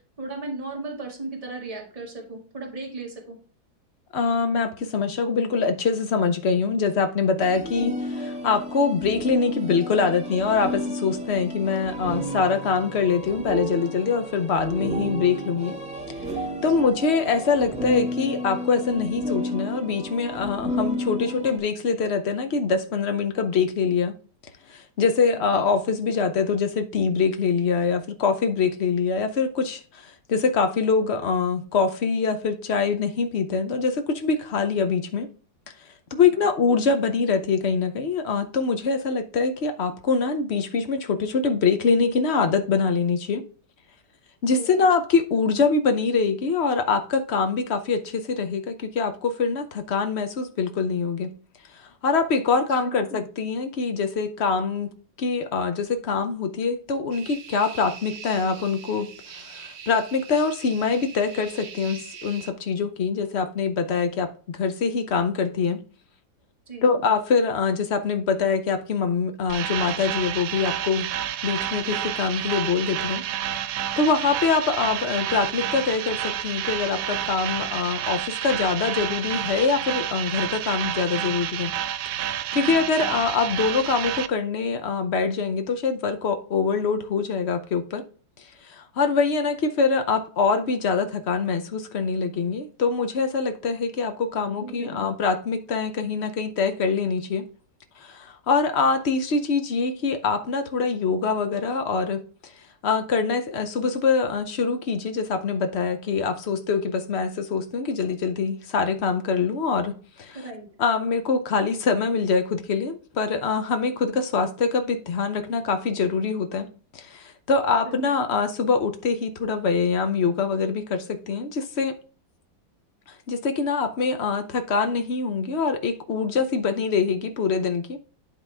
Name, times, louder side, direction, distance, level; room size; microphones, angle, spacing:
voice 1, 0.2-3.4 16.7-16.9 25.3-25.5 36.1-36.5 44.6-44.9 52.5-53.0 66.7-66.8 82.5-82.8 94.3-94.9 110.3-110.7 117.8-118.1, right 3 dB, 20° right, 1.9 m, -37 dB
voice 2, 4.1-15.8 16.6-24.1 24.7-35.3 36.1-43.4 44.4-51.3 51.7-54.9 55.2-65.8 66.8-73.2 74.0-81.7 82.2-88.0 88.4-97.4 98.0-102.5 102.8-110.4 110.8-116.7 116.9-122.0 123.3-128.0, left 5 dB, 85° left, 0.5 m, -24 dB
sound 1, 7.4-21.6, left 1 dB, 5° right, 1.6 m, -32 dB
sound 2, 57.1-62.5, right 7 dB, 55° right, 0.9 m, -42 dB
sound 3, 69.5-84.3, right 11 dB, 80° right, 1.4 m, -29 dB
11.5 x 3.9 x 3.4 m
omnidirectional pair, 2.1 m